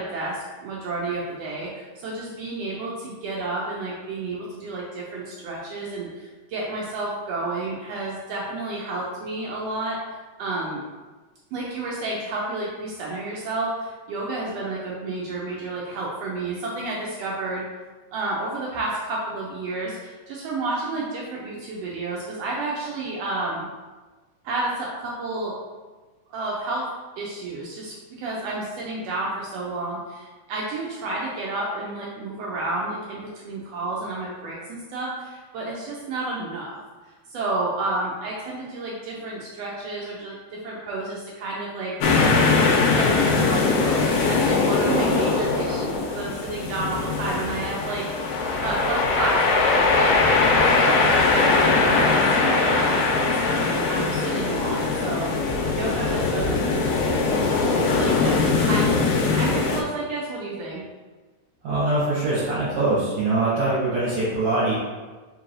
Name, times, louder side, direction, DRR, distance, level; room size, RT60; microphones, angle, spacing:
voice 1, 0.0-10.0 10.4-10.8 11.5-17.6 18.1-23.7 24.4-25.5 26.3-26.8 27.2-36.8 37.3-42.2 42.9-48.0 48.6-55.3 55.7-60.8, right 2 dB, 80° right, -4 dB, 1.5 m, -31 dB
sound 1, 42.0-59.8, left 3 dB, 80° left, 1.8 m, -21 dB
voice 2, 61.6-64.7, right 2 dB, 60° right, -11 dB, 1.7 m, -23 dB
4.5 x 3.0 x 2.5 m, 1.3 s
omnidirectional pair, 3.3 m